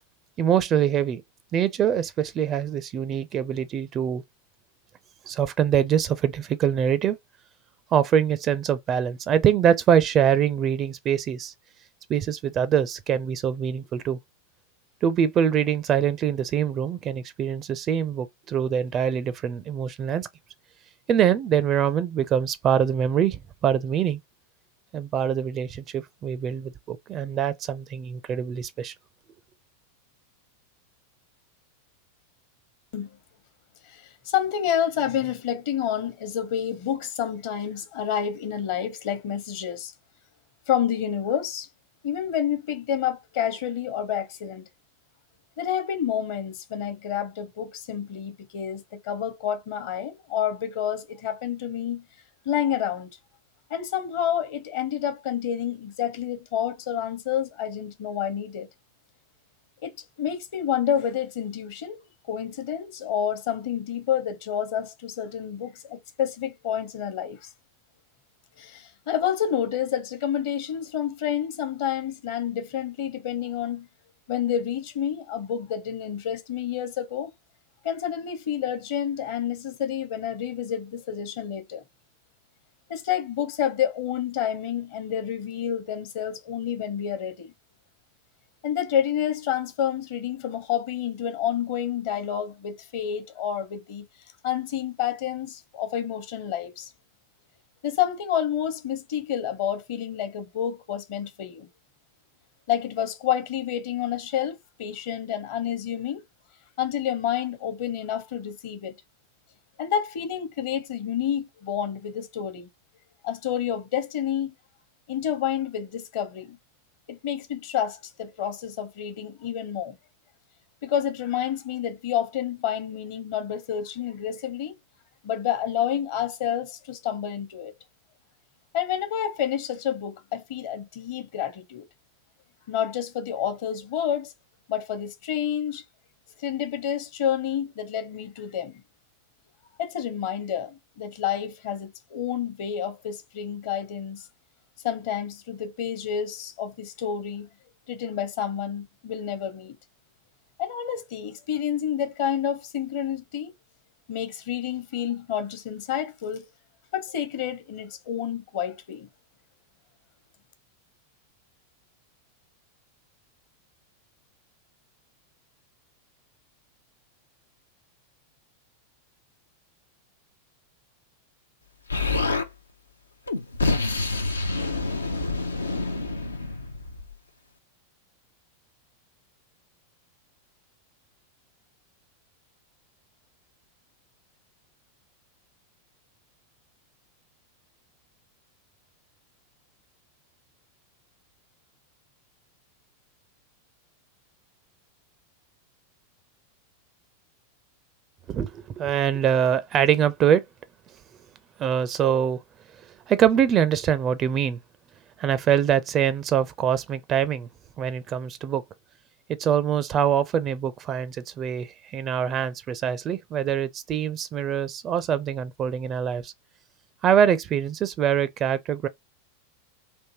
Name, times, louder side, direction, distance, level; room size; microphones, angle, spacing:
voice 1, 0.4-1.2 1.5-4.2 5.3-7.2 7.9-11.5 12.1-14.2 15.0-20.3 21.1-24.2 24.9-28.9 198.3-200.4 201.6-202.4 203.1-204.6 205.2-207.5 207.8-208.6 209.3-216.3 217.0-218.9, right 9 dB, 30° right, 0.4 m, -24 dB
voice 2, 33.8-39.9 40.7-41.7 42.0-44.7 45.6-52.0 52.4-53.1 53.7-58.7 59.8-59.9 60.2-67.5 68.6-73.9 74.3-77.3 77.8-81.8 82.9-87.5 88.6-94.1 94.4-96.9 97.8-101.7 102.7-106.2 106.8-109.0 109.8-112.7 113.2-114.5 115.1-116.6 117.1-120.0 120.8-124.8 125.2-127.7 128.7-131.9 132.7-134.3 134.7-135.8 136.4-138.8 139.8-144.3 144.8-147.5 147.9-149.8 150.6-153.5 154.1-156.5 156.9-159.1, left 9 dB, 50° left, 0.9 m, -29 dB
Explosion, 171.9-172.5 173.3-177.1, left 3 dB, 80° left, 0.5 m, -27 dB
3.6 x 2.6 x 2.9 m
figure-of-eight pair, 90°, 0 cm